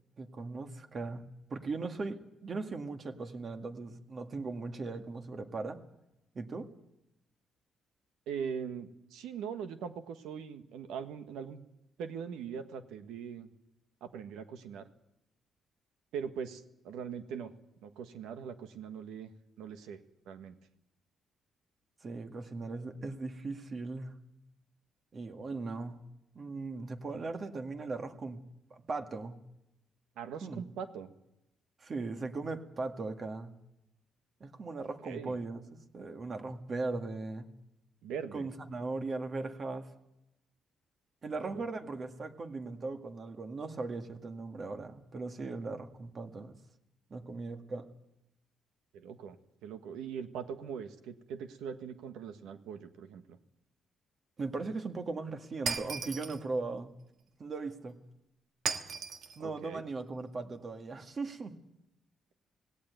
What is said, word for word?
Que conozca. Porque yo no soy, yo no soy mucho a cocinar, entonces no tengo mucha idea de cómo se prepara. ¿Y tú? Eh, sí, no, no, yo tampoco soy, en algún, en algún periodo de mi vida traté de aprender a cocinar, pero pues realmente no, no cocinar, a la cocina no le, no le sé realmente. Sí, cocinar es, es difícil. Y bueno, mm, te puedo hablar de también el arroz con pa- pato. Arroz Hmm, con pato, sí, se come pato acá. Es como un arroz ok, con pollo, es este, un arroz verde, con verde, zanahoria, arvejas. El arroz verde porque está condimentado con algo. No sabría decirte el nombre ahora, pero sí, el arroz con pato es una comida acá. qué loco, qué loco. ¿Y el pato cómo es? ¿Qué, qué textura tiene con relación al pollo, por ejemplo? Me parece que es un poco más grasiento, aunque yo no he probado. Lo he visto. No, Ok, no me animo a comer pato todavía.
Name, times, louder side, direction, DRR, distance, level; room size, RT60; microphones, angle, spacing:
voice 1, 0.2-1.2 1.5-5.8 6.4-6.7 22.0-24.1 25.1-26.0 26.4-28.4 28.7-29.4 30.4-30.7 31.8-33.5 34.4-35.6 35.9-37.5 38.3-39.9 41.2-46.6 47.1-47.9 54.4-57.0 57.4-58.0 59.4-61.5, right 3 dB, 40° right, 7 dB, 1.9 m, -38 dB
voice 2, 8.3-11.6 12.0-13.5 14.0-14.9 16.1-17.5 17.8-19.3 19.6-20.0 20.3-20.5 30.2-31.1 35.0-35.4 38.0-38.5 41.4-41.6 48.9-49.4 49.6-53.4 59.4-59.9, right 7 dB, 90° right, 9 dB, 1.5 m, -41 dB
Shatter, 55.7-56.4 58.7-59.4, right 6 dB, 70° right, 1.6 m, -35 dB
18.0 x 17.0 x 9.4 m, 0.88 s
cardioid pair, 90°, 0 cm